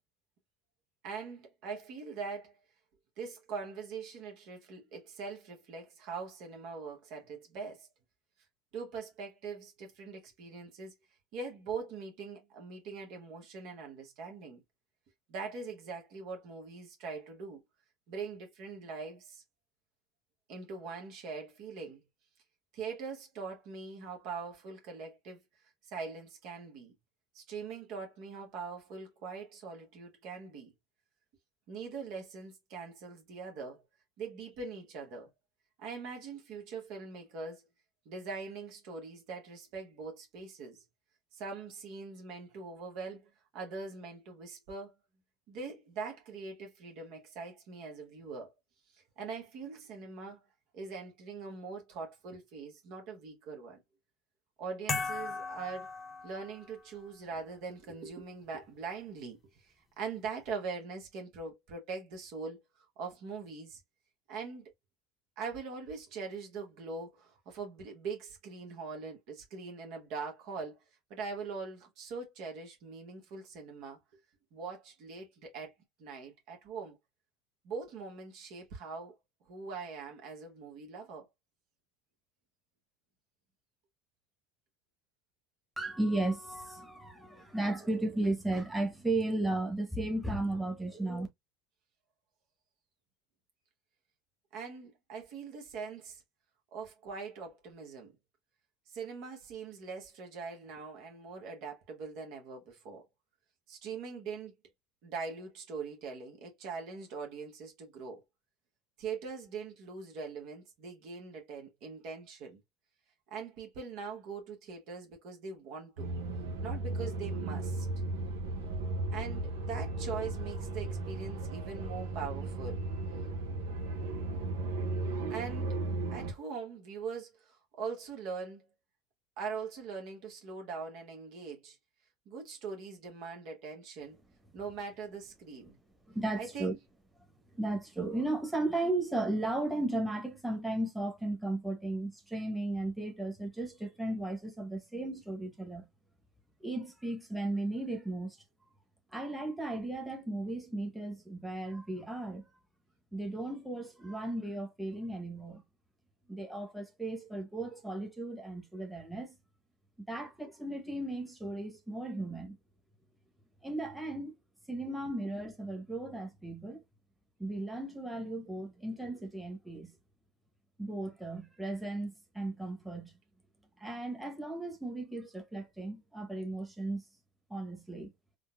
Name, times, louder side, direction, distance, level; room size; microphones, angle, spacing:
voice 1, 1.0-2.6 3.2-7.9 8.7-10.9 11.3-14.6 15.3-17.6 18.1-19.4 20.5-22.0 22.7-25.4 25.9-26.9 27.3-30.7 31.7-33.8 34.2-35.3 35.8-37.6 38.0-40.8 41.3-44.9 45.5-48.5 48.9-50.4 50.7-53.8 54.6-55.9 56.2-63.8 64.3-64.7 65.4-70.8 71.1-74.0 74.5-75.7 76.0-77.0 77.6-79.2 79.5-81.3 94.5-96.2 96.7-98.1 98.9-103.1 103.7-104.5 105.0-108.2 109.0-112.6 113.3-116.1 116.6-117.9 119.1-122.8 125.3-125.8 126.1-128.7 129.4-131.8 132.3-134.2 134.5-135.8 136.4-136.8, right 5 dB, 65° right, 1.0 m, -42 dB
sound 1, 54.9-56.8, left 3 dB, 20° left, 0.7 m, -37 dB
voice 2, 85.8-91.3 136.1-136.7 137.5-145.9 146.6-148.4 149.1-152.5 153.1-155.6 156.3-159.3 160.1-162.6 163.6-164.3 164.7-166.8 167.4-169.9 170.8-173.1 173.8-177.0 177.5-178.1, right 2 dB, 5° right, 1.0 m, -35 dB
sound 2, 116.0-126.3, right 2 dB, 90° right, 0.7 m, -35 dB
3.7 x 2.0 x 2.3 m
supercardioid pair, 95°, 0 cm